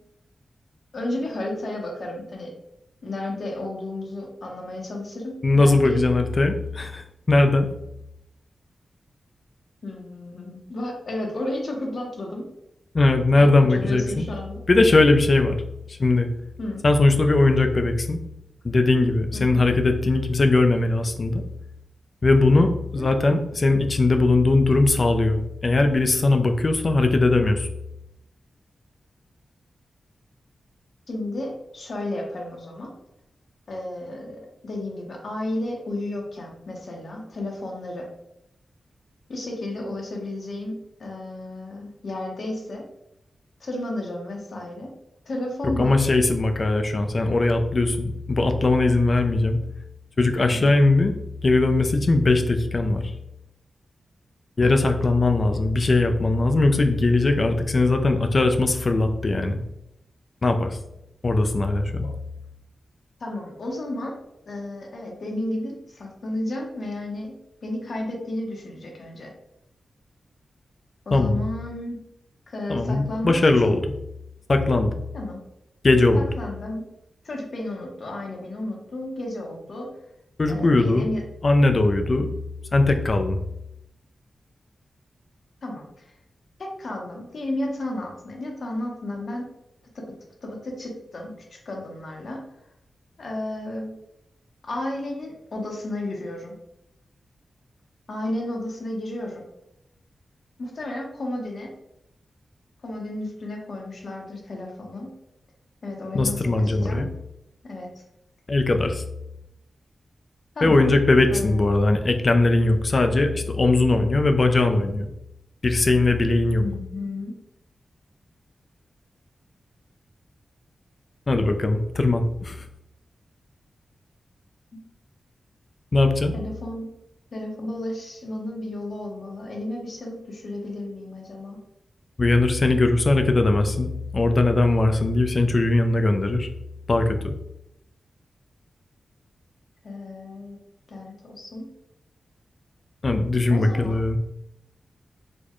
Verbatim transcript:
Önce bir haritaya bakarım. Hani nerede olduğumuzu anlamaya çalışırım. Nasıl Belki bakacaksın haritaya? Nereden? hmm, va- evet orayı çok hızlı atladım. Evet, nereden Görüyorsun bakacaksın? şu an. Bir de şöyle bir şey var. Şimdi Hmm, sen sonuçta bir oyuncak bebeksin. Dediğin gibi senin hmm, hareket ettiğini kimse görmemeli aslında. Ve bunu zaten senin içinde bulunduğun durum sağlıyor. Eğer birisi sana bakıyorsa hareket edemiyorsun. Şimdi şöyle yaparım o zaman. Ee, dediğim gibi aile uyuyorken mesela telefonları bir şekilde ulaşabileceğim ee, yerdeyse tırmanırım vesaire. Yok ama Telefonla şeysin bak hala şu an. Sen oraya atlıyorsun. Bu atlamana izin vermeyeceğim. Çocuk aşağı indi. Geri dönmesi için beş dakikan var. Yere saklanman lazım. Bir şey yapman lazım. Yoksa gelecek artık seni zaten açar açmaz fırlattı yani. Ne yaparsın? Oradasın hala şu an. tamam o zaman ee, evet dediğim gibi saklanacağım ve yani beni kaybettiğini düşünecek önce. O Tamam. zaman ka- Tamam. saklanmak Başarılı için oldu. Saklandı. tamam Gece oldu. saklandım. Çocuk beni unuttu, aile beni unuttu. Gece oldu. Çocuk Ee, uyudu. benim Anne de uyudu. Sen tek kaldın. tamam. Tek kaldım. Diyelim yatağın altındayım. Yatağın altından ben pıtı pıtı pıtı pıtı çıktım küçük adımlarla. Ee, ailenin odasına yürüyorum. Ailenin odasına giriyorum. Muhtemelen komodine, komodinin üstüne koymuşlardır telefonu. Evet oraya Nasıl nasıl tırmanacaksın oraya? ulaşacağım? Evet. El kadarsın. Ve Tamam. oyuncak bebeksin bu Ee, arada. Hani eklemlerin yok. Sadece işte omzun oynuyor ve bacağın oynuyor. Dirseğin ve bileğin hı yok. hı. Hadi bakalım. Tırman. Ne yapacaksın? Telefon, telefona ulaşmanın bir yolu olmalı. Elime bir şey alıp düşürebilir miyim acaba? Uyanır seni görürse hareket edemezsin. Orada neden varsın deyip seni çocuğun yanına gönderir. Daha kötü. Ee, lanet olsun. Hadi düşün O zaman bakalım.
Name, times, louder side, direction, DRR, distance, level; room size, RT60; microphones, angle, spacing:
voice 1, 0.9-2.5 3.0-6.1 9.8-12.5 13.4-14.6 16.6-16.8 19.3-19.6 22.9-23.2 31.1-32.9 33.7-38.1 39.3-42.8 43.6-44.9 45.3-45.9 50.5-50.7 63.2-64.1 64.5-67.4 67.6-69.3 71.1-72.0 72.5-73.8 75.1-75.4 76.1-76.9 77.2-79.9 80.5-81.2 85.6-86.1 86.6-89.5 89.9-90.1 90.4-92.4 93.2-93.9 94.6-96.5 98.1-99.4 100.6-101.7 102.8-105.1 105.8-107.1 107.6-107.9 110.5-110.9 111.3-111.7 116.6-117.4 124.7-124.8 126.3-126.9 127.3-131.6 139.8-140.6 140.9-141.7 143.5-144.0, left 1 dB, 55° left, 0 dB, 0.8 m, -32 dB
voice 2, 5.4-7.0 7.3-7.7 12.9-14.3 14.7-15.6 15.9-16.3 16.8-18.2 18.6-21.4 22.2-27.7 45.8-49.6 50.2-51.2 51.4-53.1 54.6-59.6 60.4-60.8 61.2-62.1 71.1-71.4 72.7-73.8 74.5-74.9 75.8-76.3 80.4-81.1 81.4-82.3 82.7-83.4 106.1-107.1 108.5-109.0 110.6-115.1 115.6-116.6 121.3-122.6 125.9-126.3 132.2-136.5 136.9-137.3 143.0-144.2, left 2 dB, 40° left, 6 dB, 0.4 m, -20 dB
4.2 x 2.1 x 3.0 m, 0.84 s
wide cardioid pair, 120°, 0 cm